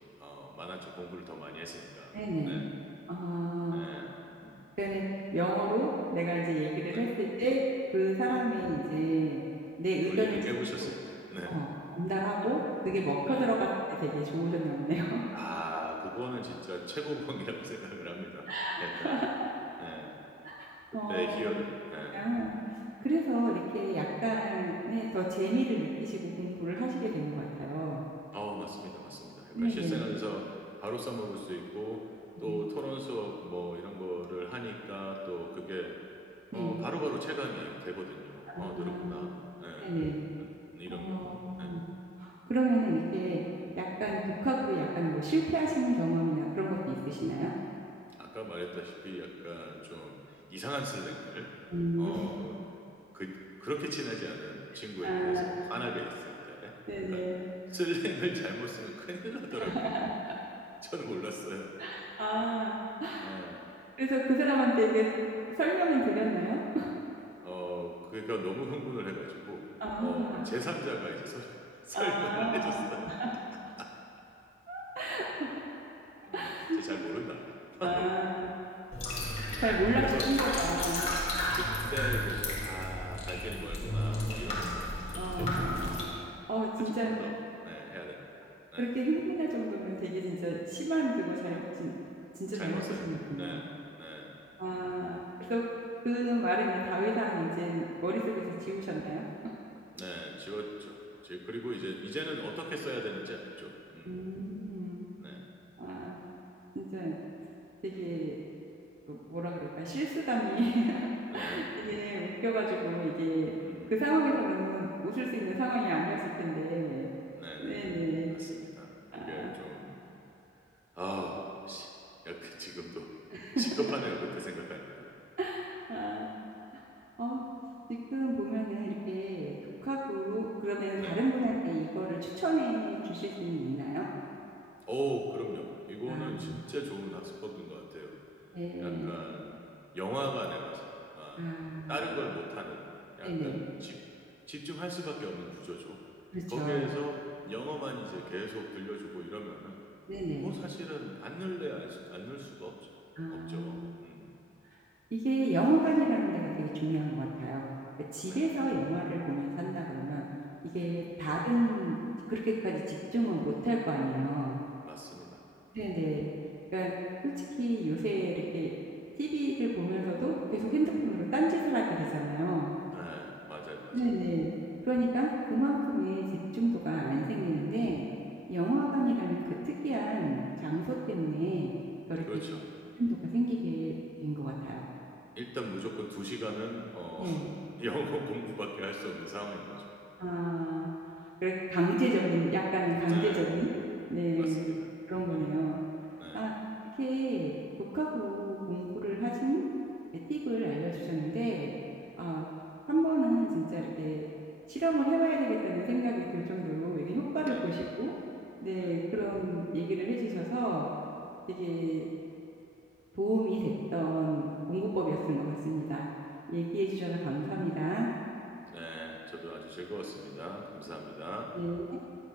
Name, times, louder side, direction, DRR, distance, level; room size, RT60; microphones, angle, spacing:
voice 1, 0.2-2.2 2.5-2.7 3.7-4.1 4.4-4.6 6.8-7.1 8.2-8.4 10.0-11.6 12.4-12.6 13.2-13.5 15.3-18.5 18.8-19.3 19.8-20.2 21.1-22.2 28.3-32.0 32.4-35.9 36.5-40.0 40.4-41.8 43.6-43.8 48.2-51.5 51.9-52.5 53.1-56.7 57.1-57.3 57.7-60.1 60.8-61.7 63.2-63.7 67.4-69.7 70.0-71.5 71.9-73.0 73.8-73.9 76.3-78.1 79.5-80.3 80.9-84.8 85.1-85.6 86.8-87.3 87.6-88.9 92.5-93.7 94.0-94.4 94.7-94.9 98.6-98.7 99.9-104.2 105.2-105.5 107.9-108.2 111.3-111.7 113.6-113.9 117.3-118.0 118.3-120.0 120.9-121.9 122.2-123.1 123.6-125.1 131.0-131.2 134.9-138.2 138.8-139.5 139.9-141.5 141.9-142.8 143.2-144.0 144.5-146.0 146.5-147.2 147.4-149.8 150.4-152.8 153.3-154.3 158.2-158.4 160.8-161.1 164.8-165.4 165.8-166.0 172.9-174.1 177.4-177.7 182.3-182.6 185.4-187.4 187.8-189.8 193.0-193.5 194.4-194.9 195.3-195.5 196.2-196.5 207.4-207.8 208.8-209.0 218.7-221.5, equal, 10° right, 0 dB, 0.9 m, -39 dB
voice 2, 2.1-2.6 3.1-3.8 4.8-5.0 5.3-7.6 7.9-9.4 9.8-10.4 10.8-10.9 11.5-15.2 18.5-19.5 20.4-21.5 22.1-22.6 23.0-28.1 29.5-30.1 32.5-32.6 36.5-36.8 38.5-39.2 39.8-40.2 40.9-41.8 42.2-43.4 43.8-47.5 51.7-52.3 55.0-55.6 56.9-57.4 59.5-60.4 61.8-63.3 64.0-65.1 65.5-66.9 69.8-70.4 71.9-73.3 73.6-73.7 74.7-75.5 76.3-77.0 77.8-78.5 79.6-81.1 85.1-86.1 86.5-87.2 88.8-91.9 92.3-93.6 94.6-95.6 96.0-99.5 104.1-105.1 105.8-106.2 106.7-107.2 107.8-108.4 109.1-111.1 111.3-113.5 113.9-117.1 117.6-118.3 119.1-119.6 123.3-123.6 125.4-126.3 126.7-126.8 127.2-127.5 128.1-129.5 129.8-134.1 136.1-136.6 138.5-139.1 141.4-142.1 143.2-143.6 146.3-146.9 150.1-150.5 153.2-154.0 155.1-157.7 158.1-160.2 160.7-162.0 162.3-164.6 165.7-166.3 166.7-166.9 167.2-167.3 167.6-168.7 169.2-172.7 173.9-174.5 174.8-176.2 176.5-178.1 178.5-181.7 182.1-182.4 183.0-183.9 184.2-184.9 187.2-187.5 190.2-193.7 194.1-194.7 195.1-195.8 196.3-196.5 197.0-197.6 197.9-199.7 200.3-201.7 202.2-202.5 202.9-204.3 204.7-208.1 208.6-210.9 211.5-212.0 213.1-216.1 216.5-218.1 221.5-222.0, right 1 dB, 50° right, -4 dB, 0.7 m, -31 dB
sound 1, 78.9-86.0, left 1 dB, 35° left, 1.9 m, -33 dB
14.5 x 11.0 x 2.4 m, 3.0 s
head